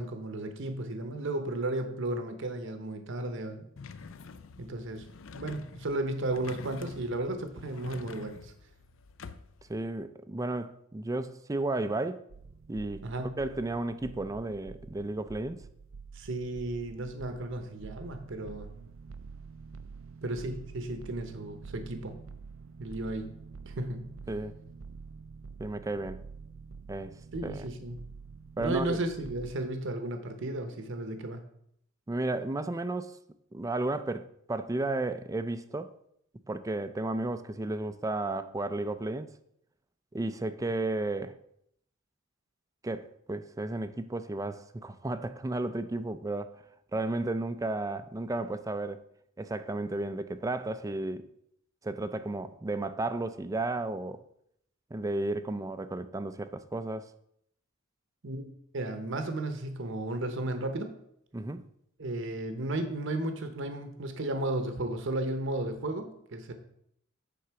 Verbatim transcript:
como los equipos y demás. Luego por el horario luego no me queda, ya es muy tarde. Entonces, bueno, solo he visto algunos cuantos y la verdad se ponen muy, muy buenos. Sí, bueno, yo sigo a Ibai y Ajá. creo que él tenía un equipo, ¿no? De, de League of Legends. Sí, no sé no, cómo se llama, pero... Pero sí, sí, sí, tiene su, su equipo, el Ibai. sí, sí, me cae bien. Este... Sí, sí, sí. Pero no, no, no sé si, si has visto alguna partida o si sabes de qué va. Mira, más o menos alguna per- partida he, he visto, porque tengo amigos que sí les gusta jugar League of Legends y sé que, que pues es en equipos y vas como atacando al otro equipo, pero realmente nunca, nunca me he puesto a ver exactamente bien de qué trata, si se trata como de matarlos y ya, o de ir como recolectando ciertas cosas. Mira, más o menos así como un resumen rápido. Uh-huh. Eh, no hay, no hay muchos, no, hay, no es que haya modos de juego, solo hay un modo de juego, que es el,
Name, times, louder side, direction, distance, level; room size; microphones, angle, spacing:
voice 1, 0.0-3.6 4.6-5.1 5.3-8.5 13.0-13.4 16.1-18.7 20.2-22.2 22.8-23.3 23.6-24.1 27.3-28.0 28.6-31.4 58.2-58.4 58.7-60.9 62.0-66.5, right 2 dB, 65° right, 0.8 m, -34 dB
sound 1, 3.8-9.8, left 5 dB, 65° left, 0.5 m, -47 dB
voice 2, 9.7-12.2 12.7-13.0 13.4-15.6 24.3-24.5 25.6-26.2 26.9-27.1 27.4-27.7 28.6-29.0 32.1-33.1 33.5-35.9 36.5-39.3 40.1-41.4 42.8-46.6 46.9-49.0 49.4-51.3 51.8-54.2 54.9-57.1 61.3-61.7, right 2 dB, 15° right, 0.4 m, -33 dB
sound 2, 12.3-29.6, right 5 dB, 85° right, 0.5 m, -47 dB
9.6 x 3.9 x 5.8 m
head